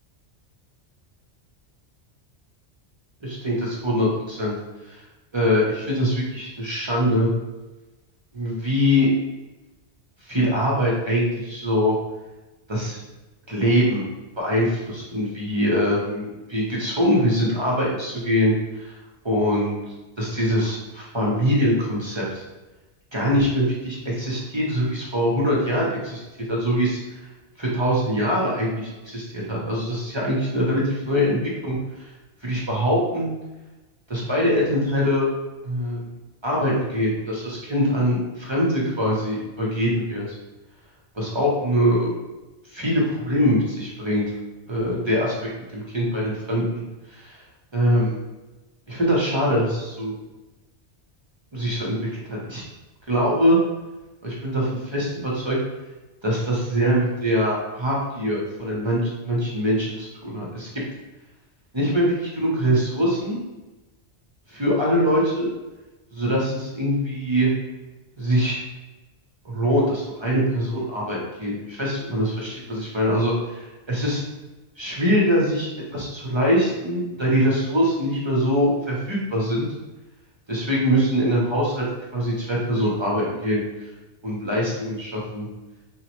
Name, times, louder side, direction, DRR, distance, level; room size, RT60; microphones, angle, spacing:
voice 1, 3.2-4.5 4.8-5.0 5.3-7.3 8.3-9.1 10.3-11.9 12.7-13.0 13.5-14.1 14.4-18.9 19.2-19.8 20.2-22.4 23.1-26.2 26.5-27.0 27.6-32.1 32.4-33.3 34.1-35.3 35.6-36.1 36.4-40.4 41.2-42.1 42.7-44.2 44.7-45.3 45.7-46.8 47.1-47.4 47.7-48.1 48.9-50.2 51.5-52.1 52.4-52.6 53.1-53.6 54.2-55.6 56.2-60.7 61.7-63.4 64.5-65.5 66.1-67.5 68.2-68.6 69.4-74.2 74.8-79.7 80.5-81.8 82.1-83.6 84.2-85.5, equal, 35° right, -5 dB, 0.5 m, -23 dB
4.1 x 2.0 x 2.9 m, 1.1 s
omnidirectional pair, 1.2 m